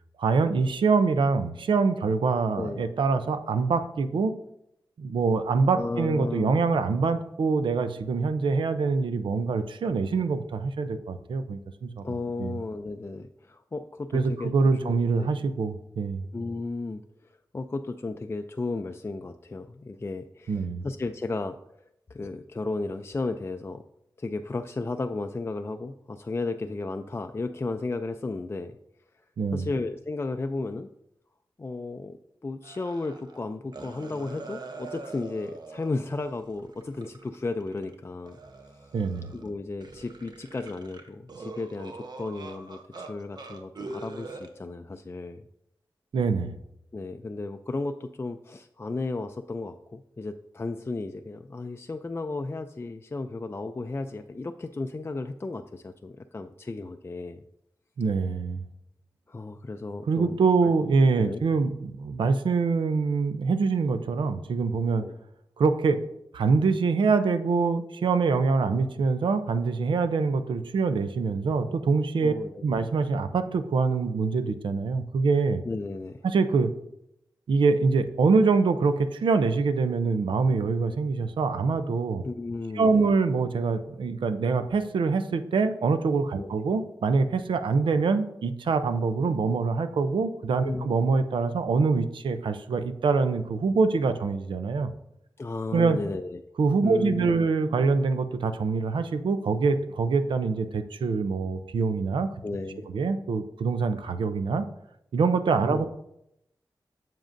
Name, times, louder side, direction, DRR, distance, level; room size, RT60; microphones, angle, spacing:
voice 1, 0.2-4.3 5.0-12.0 12.4-12.6 14.1-16.2 20.5-20.8 29.4-29.7 38.9-39.3 46.1-46.5 58.0-58.6 60.1-65.0 65.6-66.0 66.3-72.3 72.6-75.6 76.2-76.7 77.5-82.2 82.8-94.9 95.7-96.0 96.6-102.3 102.9-104.7 105.1-105.8, right 4 dB, 85° right, 10 dB, 0.5 m, -24 dB
voice 2, 5.7-6.6 12.0-14.5 14.8-15.4 16.3-21.6 22.1-23.8 24.2-28.8 29.5-30.9 31.6-32.2 32.4-38.4 38.7-38.8 39.3-45.4 46.9-57.4 59.3-60.7 61.2-61.4 65.0-65.1 72.2-72.7 75.6-76.3 82.2-83.1 86.4-86.5 90.6-90.9 95.4-96.4 96.8-97.5 102.4-102.9 105.7-105.8, left 3 dB, 30° left, 7 dB, 0.4 m, -34 dB
sound 1, 32.6-33.4 33.7-37.9 38.3-39.5 39.8-43.1 43.4-44.5, right 3 dB, 60° right, 0.9 m, -43 dB
7.5 x 7.3 x 2.6 m, 0.80 s
cardioid pair, 50°, 8 cm